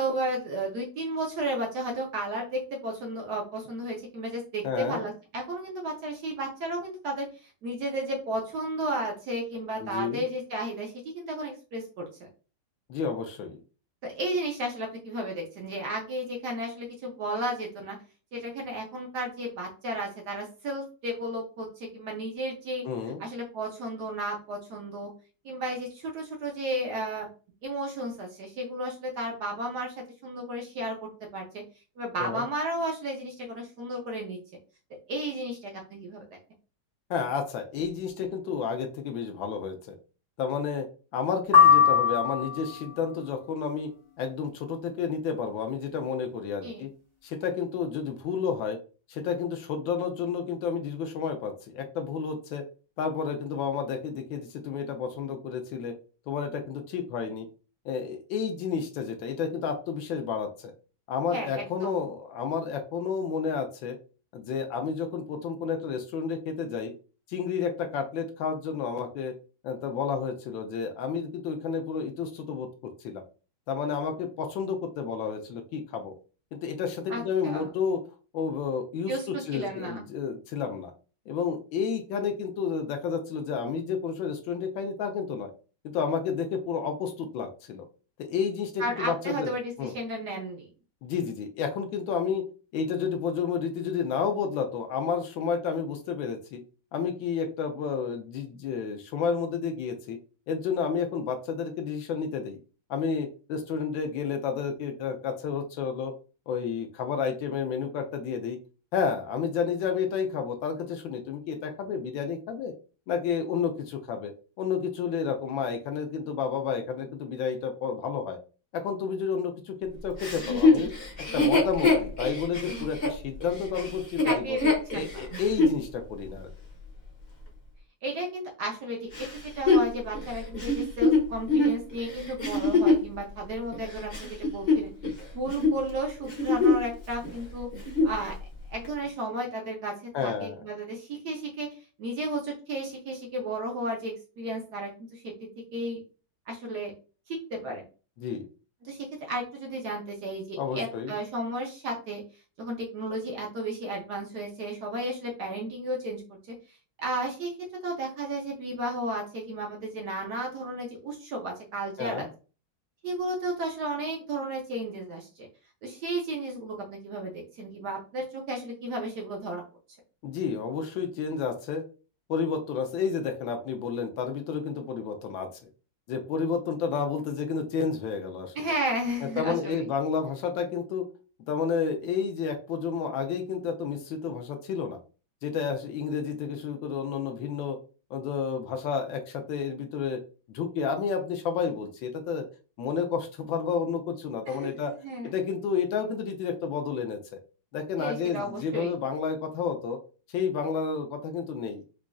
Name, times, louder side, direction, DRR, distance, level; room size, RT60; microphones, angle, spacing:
voice 1, 0.0-12.1 14.0-18.0 18.3-22.9 23.2-25.1 25.4-27.3 27.6-29.9 30.2-31.5 32.0-34.4 35.1-36.4 46.6-46.8 61.3-62.0 77.1-77.7 79.1-80.0 88.8-90.7 124.2-125.3 128.0-134.9 135.3-137.7 138.0-138.4 138.7-141.7 142.0-146.0 146.5-146.9 147.3-147.8 148.8-152.2 152.6-156.5 157.0-157.5 157.8-162.3 163.0-165.5 165.8-169.6 178.5-179.8 194.5-195.3 198.0-198.9, right 1 dB, 65° right, 1 dB, 1.1 m, -33 dB
voice 2, 4.6-5.0 9.8-10.2 12.9-13.6 22.8-23.2 32.2-32.4 37.1-39.9 40.4-40.9 41.1-43.9 44.2-46.9 47.2-48.8 49.1-52.6 53.0-55.9 56.3-57.5 57.8-60.7 61.1-64.0 64.3-66.9 67.3-69.3 69.6-73.2 73.7-76.1 76.5-78.0 78.3-79.1 79.5-80.9 81.3-85.5 85.8-87.8 88.2-89.5 89.8-89.9 91.0-92.4 92.7-96.6 96.9-100.2 100.5-102.6 102.9-106.1 106.5-108.6 108.9-112.7 113.1-114.3 114.6-118.4 118.7-120.9 121.3-124.6 124.9-126.5 140.1-140.6 148.2-148.5 150.6-151.1 162.0-162.3 170.2-171.8 172.3-175.5 176.1-178.5 179.2-181.0 181.5-185.0 185.4-187.8 188.1-190.2 190.5-192.4 192.8-194.9 195.2-197.2 197.7-200.0 200.3-201.8, left 6 dB, 75° left, 5 dB, 1.3 m, -31 dB
sound 1, 41.5-42.8, left 7 dB, 15° left, 1.1 m, -19 dB
Chuckle chortle, 120.2-125.8 126.4-126.5 129.1-133.1 133.7-135.2 135.5-135.8 136.2-136.9 137.2-137.3 137.7-138.2 138.8-138.9, left 3 dB, 40° left, 0.6 m, -24 dB
5.0 x 2.4 x 2.3 m, 0.35 s
omnidirectional pair, 2.3 m